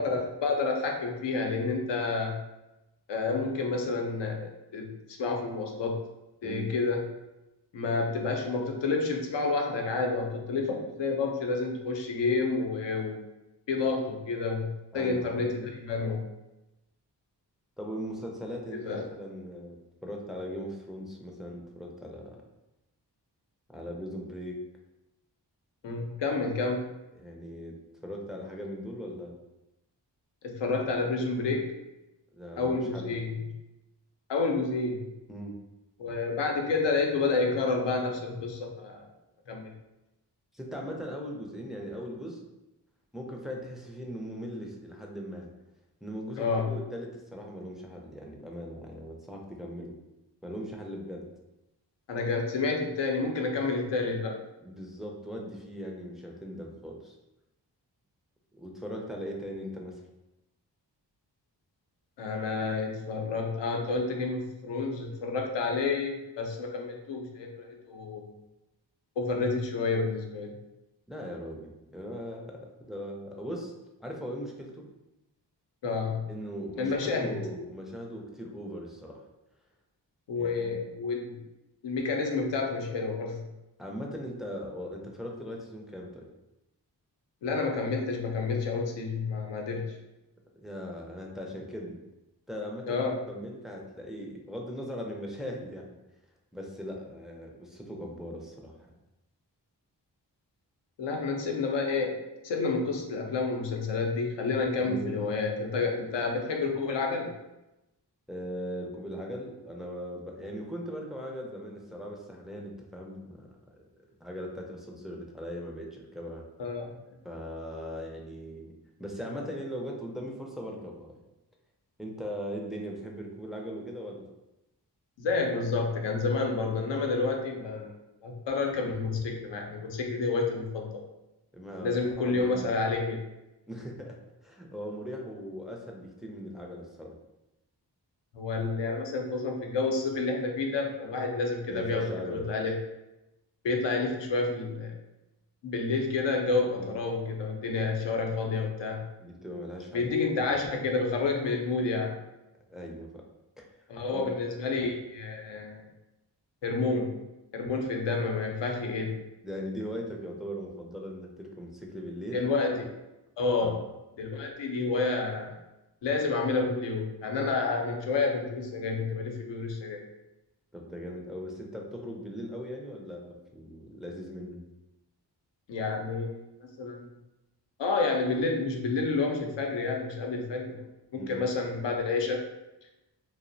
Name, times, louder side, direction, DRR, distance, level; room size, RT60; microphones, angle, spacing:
voice 1, 0.0-2.4 3.1-4.9 5.2-5.9 6.4-7.0 7.7-13.2 13.7-16.3 18.7-19.0 25.8-26.8 30.4-31.7 32.6-33.4 34.3-35.0 36.0-39.1 39.5-39.7 46.4-46.7 52.1-54.4 62.2-68.3 69.2-70.5 75.8-76.3 76.8-77.4 80.3-81.4 81.8-83.4 87.4-89.8 92.9-93.2 101.0-102.2 102.4-107.3 116.6-117.2 125.2-127.9 128.2-131.0 131.8-133.2 138.3-142.7 143.6-144.9 145.6-149.0 149.9-152.2 153.9-155.8 156.6-157.2 157.5-159.2 162.3-162.8 163.4-163.8 164.2-165.6 166.0-170.0 175.7-177.1 177.8-180.9 181.1-182.4, left 4 dB, 75° left, 2 dB, 0.6 m, -29 dB
voice 2, 14.9-15.5 17.8-22.4 23.7-24.6 27.2-27.8 28.0-29.4 32.3-33.2 35.3-35.5 40.5-42.4 43.1-45.5 46.0-49.9 50.4-51.3 54.6-57.1 58.5-60.0 71.1-72.6 72.9-73.7 74.0-74.8 76.3-79.2 80.4-80.7 83.8-86.3 90.6-92.0 92.5-95.9 96.5-98.9 104.8-105.2 108.3-113.8 114.2-116.4 117.2-118.7 119.0-121.2 122.0-124.3 131.5-132.7 133.7-134.1 134.4-137.1 141.7-142.5 146.8-146.9 149.2-150.1 150.4-150.5 152.7-153.2 153.6-154.2 159.4-162.5 163.6-163.8 170.7-174.6 181.1-181.4, equal, ahead, -1 dB, 0.4 m, -39 dB
2.5 x 2.0 x 2.5 m, 0.96 s
cardioid pair, 50°, 43 cm